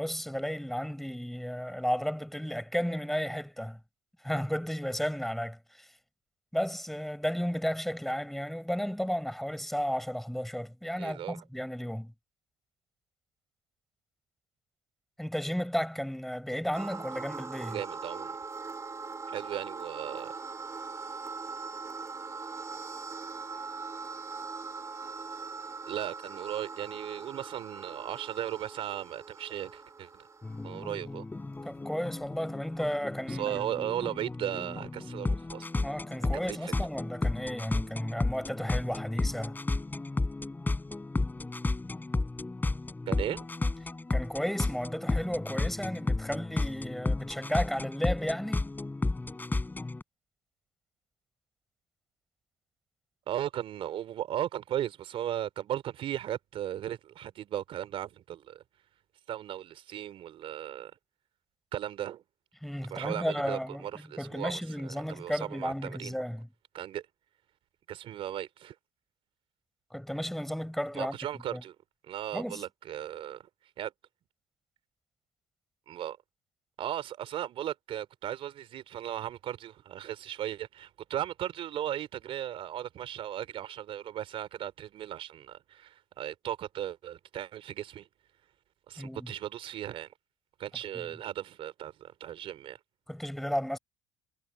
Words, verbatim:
بص بلاقي عندي آه، العضلات بتقول لي اكلني من اي حته. ما كنتش بسمن على الاكل. بس آه، ده اليوم بتاعي بشكل عام يعني، وبنام طبعا على حوالي الساعه عشرة حداشر يعني اكيد على اه. حسب يعني اليوم. انت الجيم بتاعك كان بعيد عنك ولا جنب البيت؟ جامد ده عموما، حلو يعني و... لا كان قريب يعني، قول مثلا عشر دقايق ربع ساعة تمشية كده، كان قريب اه. طب كويس والله. طب انت بس هو كان هو هو لو بعيد آه، هكسل اروح اصلا. اه كان بس كويس كمل اصلا فكرة. ولا كان ايه يعني؟ كان معدته حلوه حديثه؟ كان ايه؟ كان كويس، معدته حلوه كويسه يعني، بتخلي بتشجعك على اللعب يعني. اه كان اه كان كويس، بس هو كان برضه كان فيه حاجات آه، غير الحديد بقى والكلام ده، عارف انت ال- الساونا والستيم والكلام ده. مم. كنت طب بحاول انت اعمله كده كل مرة في كنت الاسبوع، ماشي بس آه، بنظام كان بيبقى صعب الكارديو مع عندك التمرين. ازاي؟ كان ج- جسمي بيبقى ميت. كنت ماشي بنظام الكارديو ما كنتش عندك بعمل ازاي؟ كارديو، لا بقول خالص. لك آه، يعني ب- اه أص- اصل انا بقول لك كنت عايز وزني يزيد، فانا لو هعمل كارديو هخس شويه. كنت بعمل كارديو اللي هو ايه، تجريه، اقعد اتمشى او اجري عشر دقايق ربع ساعه كده على التريد ميل، عشان آه، الطاقه ت- تتعمل في جسمي. بس ما مم. كنتش بدوس فيها يعني، ما كانش طب الهدف بتاع بتاع الجيم يعني. كنتش بتلعب مثلا؟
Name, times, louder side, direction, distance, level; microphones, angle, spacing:
voice 1, 0.0-3.8 4.2-5.9 6.5-12.1 15.2-17.8 31.6-33.5 35.8-39.6 44.1-48.7 62.6-63.9 64.2-66.5 69.9-71.2 71.5-71.6 72.3-72.6 89.0-89.3 93.1-93.8, equal, ahead, 5.2 m, -33 dB
voice 2, 11.0-11.4 17.7-18.4 19.3-20.3 25.9-30.2 30.6-31.3 33.3-35.7 36.3-36.7 43.1-43.5 53.3-58.6 59.3-60.9 61.7-62.2 62.9-64.5 64.8-66.1 66.7-67.0 67.9-68.8 70.9-71.8 72.0-73.4 73.8-73.9 75.9-76.2 76.8-88.1 88.9-90.1 90.6-92.8, right 11 dB, 60° right, 3.5 m, -36 dB
Sirens sound, 16.7-30.8, right 4 dB, 30° right, 3.0 m, -41 dB
sound 1, 30.4-50.0, left 2 dB, 20° left, 6.2 m, -33 dB
supercardioid pair, 70°, 10 cm